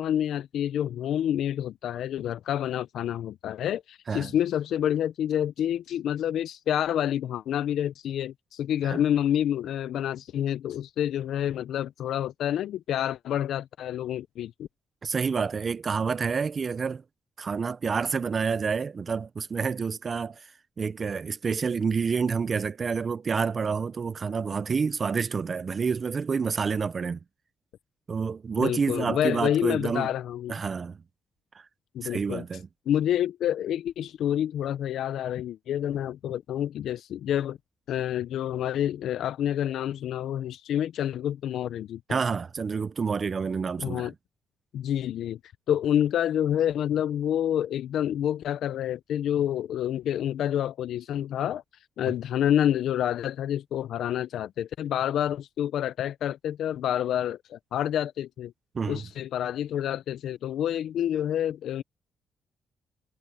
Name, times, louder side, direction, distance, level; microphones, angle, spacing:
voice 1, 0.0-14.7 28.6-30.6 31.9-32.4 32.9-37.6 37.9-42.2 43.8-44.1 44.7-45.4 45.7-51.6 52.0-58.5 58.9-61.8, left 10 dB, 75° left, 0.6 m, -28 dB
voice 2, 15.0-17.0 17.4-27.2 28.1-30.1 30.5-31.0 31.5-31.7 32.0-32.7 42.1-44.1 58.7-59.0, right 5 dB, 45° right, 0.6 m, -28 dB
supercardioid pair, 65°, 0 cm